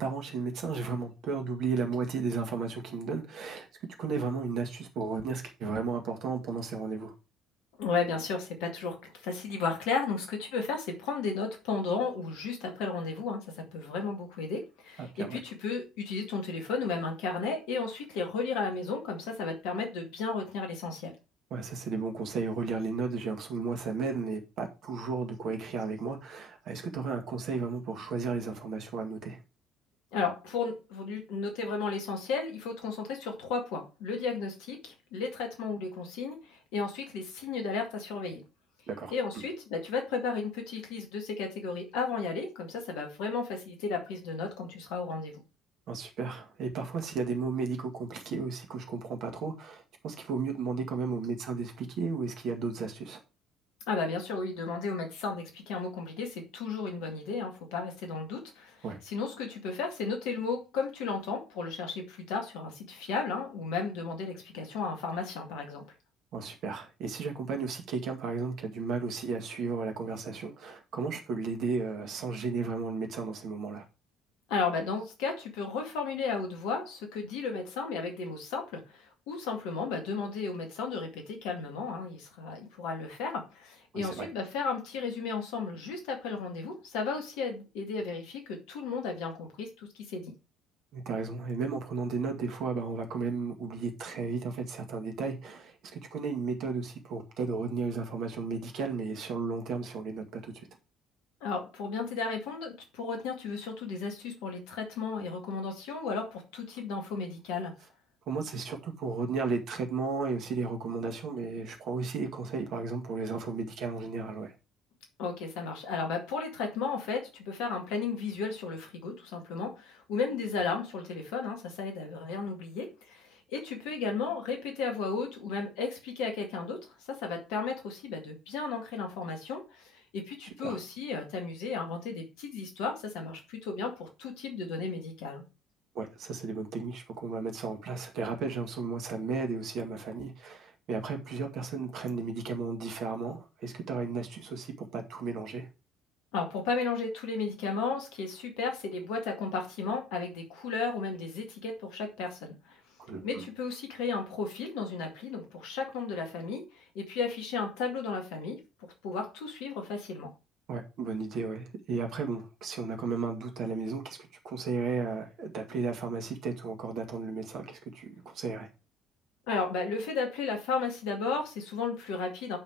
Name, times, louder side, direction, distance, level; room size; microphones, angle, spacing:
voice 1, 0.0-7.1 15.0-15.4 21.5-29.4 38.9-39.4 45.9-53.2 58.8-59.0 66.3-73.8 83.9-84.3 90.9-100.7 108.3-114.5 130.6-130.8 135.9-145.7 153.0-153.4 160.7-164.2 164.4-168.7, right 4 dB, 50° right, 2.0 m, -34 dB
voice 2, 7.8-21.1 30.1-38.4 39.1-45.3 53.9-65.8 74.5-90.3 101.4-107.7 115.2-126.8 127.1-135.4 146.3-152.8 153.2-160.3 169.5-172.6, left 4 dB, 60° left, 2.1 m, -34 dB
8.8 x 5.8 x 4.7 m
figure-of-eight pair, 50°, 0 cm